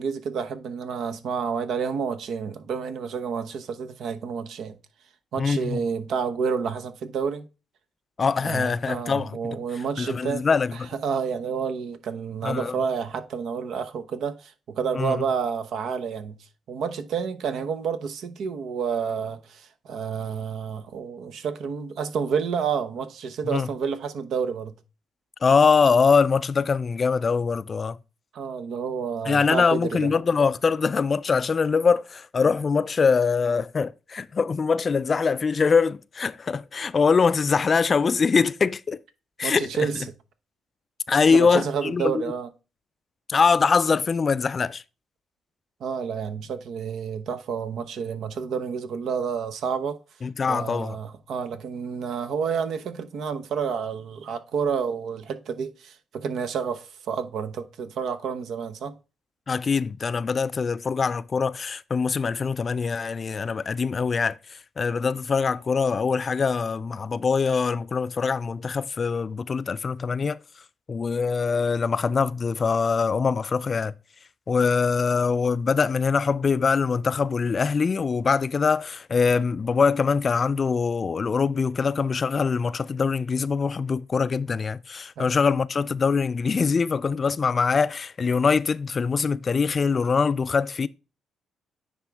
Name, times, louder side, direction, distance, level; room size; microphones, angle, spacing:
voice 1, 0.0-4.8 5.3-7.5 8.4-10.4 10.7-16.4 16.7-24.7 28.3-30.1 39.4-40.0 41.3-42.5 45.8-50.0 50.5-58.9 85.2-85.3, right 6 dB, 70° right, 0.9 m, -29 dB
voice 2, 5.4-5.8 8.2-9.6 10.0-10.9 12.4-12.8 14.9-15.2 23.4-23.7 25.4-28.0 29.3-39.0 39.4-39.9 41.1-42.1 43.3-44.8 50.2-51.0 59.5-70.4 70.9-73.9 74.5-90.9, left 5 dB, 40° left, 0.3 m, -23 dB
9.6 x 3.7 x 3.4 m
cardioid pair, 90°, 0 cm